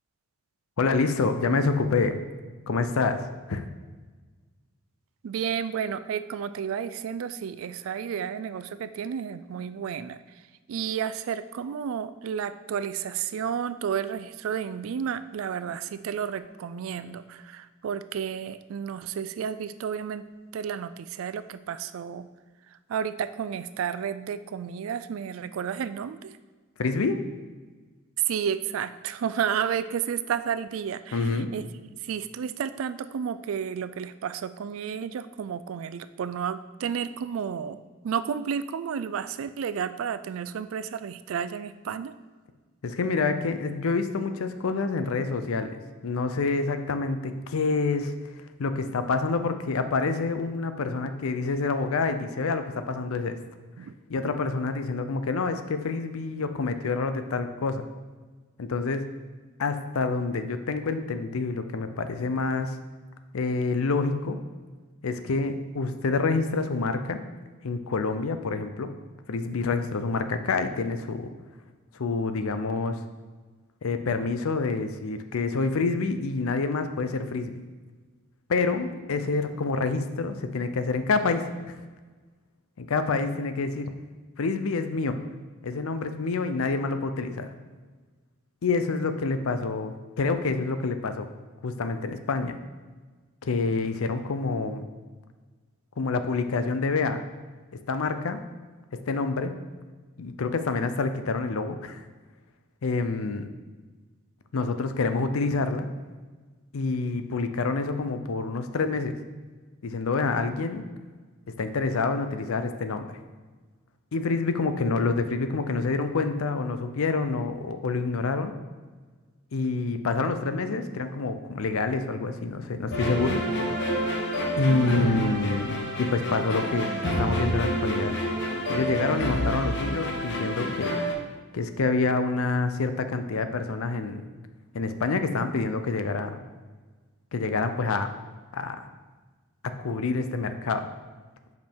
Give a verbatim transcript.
Hola, listo, ya me desocupé. ¿Cómo estás? Bien, bueno, eh, como te iba diciendo, sí, esa idea de negocio que tienes es muy buena. Y hacer como la actualización, todo el registro de INVIMA, la verdad sí te lo recomiendo, porque no sé si has visto obviamente la noticia de lo que pasó ahorita con esta red de comidas. ¿Me recuerdas el nombre? ¿Frisbee? Sí, exacto. A ver que si estás al día. Ujú. Eh, si estuviste al tanto como que lo que les pasó con ellos, como con el, por no tener como, no cumplir como el base legal para tener su empresa registrada allá en España. Es que mira que yo he visto muchas cosas en redes sociales. No sé exactamente qué es lo que está pasando porque aparece una persona que dice ser abogada y dice, vea, lo que está pasando es esto. Y otra persona diciendo como que no, es que Frisbee yo cometió error de tal cosa. Entonces, hasta donde yo tengo entendido y lo que me parece más eh, lógico es que usted registra su marca en Colombia, por ejemplo. Frisbee registró su marca acá y tiene su, su digamos, eh, permiso de decir que soy Frisbee y nadie más puede ser Frisbee. Pero ese como registro se tiene que hacer en cada país. En cada país tiene que decir, Frisbee es mío, ese nombre es mío y nadie más lo puede utilizar. Y eso es lo que le pasó, creo que eso es lo que le pasó justamente en España, que hicieron como, como la publicación de, vea, esta marca, este nombre, y creo que también hasta le quitaron el logo. em, Nosotros queremos utilizarla y publicaron eso como por unos tres meses, diciendo, vea, alguien está interesado en utilizar este nombre. Y Frisbee como que no, los de Frisbee como que no se dieron cuenta o no supieron o, o lo ignoraron. Y pasaron los tres meses, que eran como, como legales o algo así, no sé, no estoy seguro. Y, y pues pasó lo que estamos viendo en la actualidad. Ellos llegaron y montaron los hilos diciendo que, que es que había una cierta cantidad de personas en, en España que estaban pidiendo que llegara, que llegara pues a, a, a cubrir este mercado.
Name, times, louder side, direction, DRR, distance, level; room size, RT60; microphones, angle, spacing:
voice 1, 0.8-2.2 2.7-3.6 26.8-27.2 31.1-31.5 42.8-48.1 48.6-53.4 54.1-57.9 58.6-59.1 59.6-62.8 63.3-64.4 65.0-67.2 67.6-68.9 69.3-71.3 72.0-73.0 73.8-77.6 78.5-81.8 82.8-83.9 84.4-85.2 85.6-87.5 88.6-91.3 91.6-92.6 93.4-94.9 96.0-97.2 97.9-98.4 99.1-99.5 100.2-102.0 102.8-103.5 104.5-105.9 106.7-109.2 109.8-110.8 111.6-113.2 114.1-118.5 119.5-123.4 124.6-126.9 127.2-128.1 128.7-130.9 131.5-134.3 134.7-136.4 137.3-138.1 138.5-138.8 139.6-140.9, left 4 dB, 85° left, 9 dB, 0.5 m, -27 dB
voice 2, 5.2-10.2 10.7-20.2 20.5-22.3 22.9-26.3 28.3-31.6 32.0-42.1 53.8-53.9, right 7 dB, 70° right, 14 dB, 0.3 m, -31 dB
sound 1, 122.9-131.1, equal, 60° left, 0.9 m, -28 dB
5.3 x 5.2 x 4.5 m, 1.3 s
head